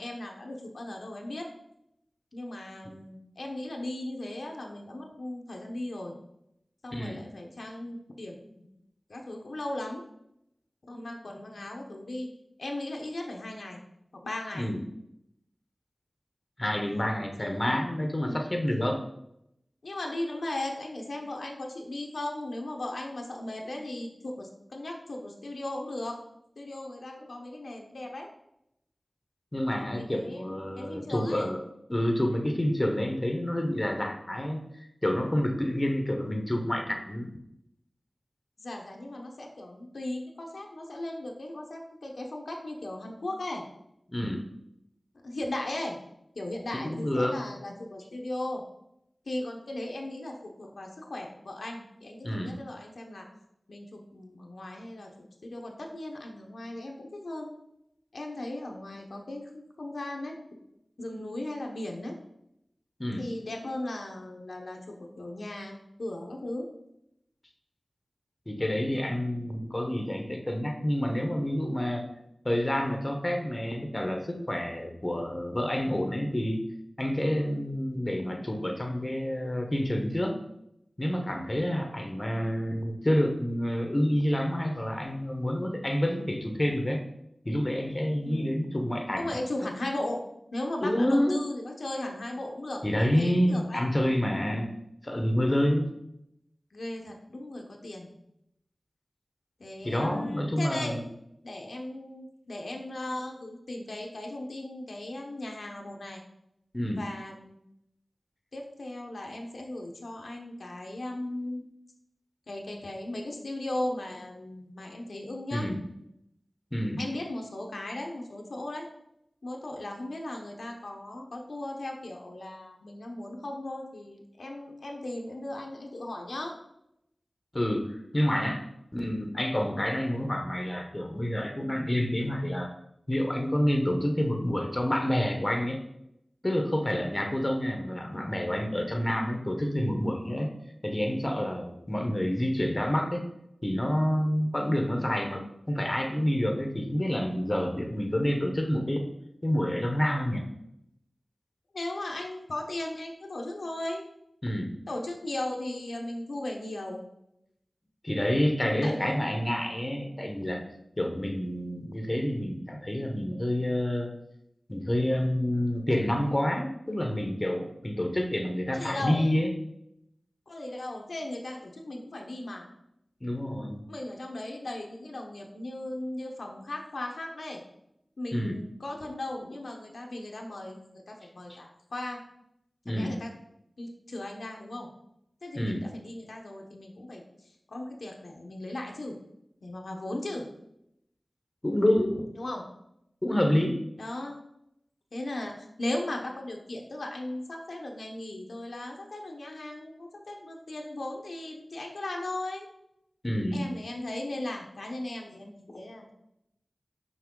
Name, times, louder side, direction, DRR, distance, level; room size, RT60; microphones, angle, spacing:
voice 1, 0.0-1.5 2.3-6.1 6.8-8.4 9.1-10.0 10.9-12.3 12.6-13.8 14.1-14.7 17.4-17.6 18.2-18.6 19.8-26.2 26.6-28.3 29.8-31.5 38.6-43.6 45.2-46.0 46.3-48.6 49.3-53.3 53.7-55.1 55.4-57.5 58.1-60.6 61.0-62.2 63.2-66.7 88.2-88.6 89.2-90.2 90.5-93.8 96.7-98.1 99.6-101.0 101.4-106.2 107.0-107.6 108.5-111.6 112.5-115.7 117.0-118.9 119.4-126.5 151.7-154.0 154.9-157.0 158.8-159.1 168.7-169.2 170.5-172.7 173.9-177.6 178.2-182.2 182.9-183.3 183.8-184.9 185.4-189.2 189.6-190.5 192.3-192.7 194.0-194.4 195.1-202.7 203.5-206.1, left 1 dB, 85° left, 1 dB, 0.9 m, -37 dB
voice 2, 16.6-19.0 29.5-31.6 31.9-34.6 35.0-37.3 44.1-44.4 46.8-47.4 52.2-52.5 63.0-63.2 68.5-72.0 72.4-76.7 77.0-80.4 81.0-87.0 87.4-89.3 90.8-91.4 92.8-94.8 95.0-95.9 99.8-101.0 106.7-107.0 115.5-115.8 116.7-117.0 127.5-128.6 128.9-132.7 133.1-135.8 136.4-140.5 140.8-143.3 143.6-149.0 149.4-150.5 154.4-154.7 158.0-160.7 161.0-164.1 164.7-169.5 173.2-173.8 178.3-178.6 181.5-181.6 182.8-183.1 185.5-185.8 191.6-192.2 193.2-193.8 203.2-203.7, left 1 dB, 25° left, 3 dB, 0.9 m, -28 dB
6.1 x 5.6 x 3.8 m, 0.81 s
wide cardioid pair, 65°, 0 cm